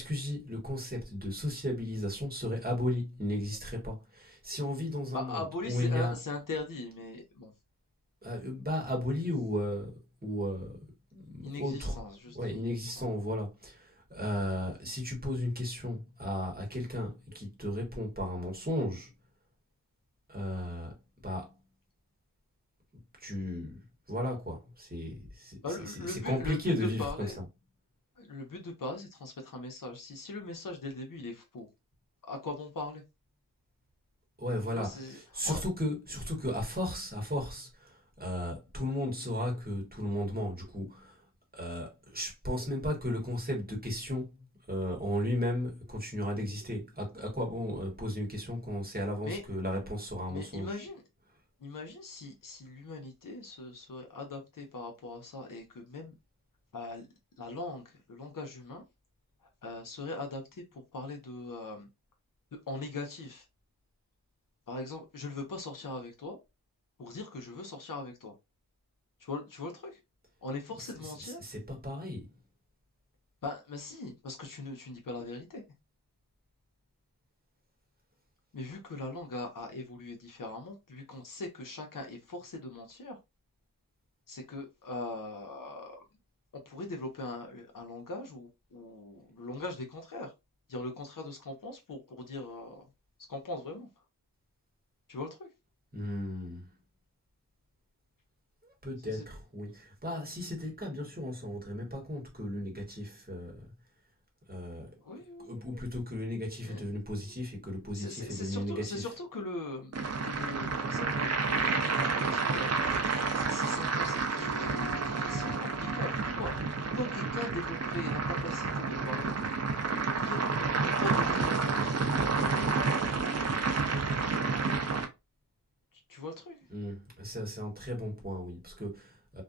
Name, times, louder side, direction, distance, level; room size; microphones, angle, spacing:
voice 1, 0.0-6.1 8.2-10.8 11.1-12.0 12.3-19.1 20.3-20.9 21.2-21.5 23.2-23.8 24.1-25.6 25.9-27.4 34.4-41.2 41.5-44.3 44.7-50.8 70.8-72.3 95.9-96.7 98.6-103.7 104.5-105.0 105.4-109.1 126.7-129.4, left 1 dB, 20° right, 1.1 m, -35 dB
voice 2, 5.1-7.5 11.4-12.7 25.6-27.4 28.2-31.7 32.2-33.0 34.7-35.2 35.4-35.6 49.2-49.4 50.3-51.0 51.6-56.1 56.7-57.1 57.4-58.8 59.6-61.9 62.5-63.4 64.7-66.4 67.0-68.3 69.2-70.0 70.4-71.4 73.4-75.6 78.5-83.2 84.3-86.0 86.7-90.3 90.7-92.8 93.3-93.9 95.1-95.5 99.0-99.2 105.0-105.5 106.6-106.8 107.9-109.9 110.2-112.7 113.5-116.5 116.9-119.3 120.2-120.4 120.7-122.7 126.1-126.7, left 2 dB, 50° left, 0.8 m, -40 dB
sound 1, 109.9-125.0, right 4 dB, 35° right, 0.6 m, -30 dB
sound 2, 114.2-119.0, right 1 dB, ahead, 1.4 m, -46 dB
2.5 x 2.2 x 2.4 m
cardioid pair, 65°, 42 cm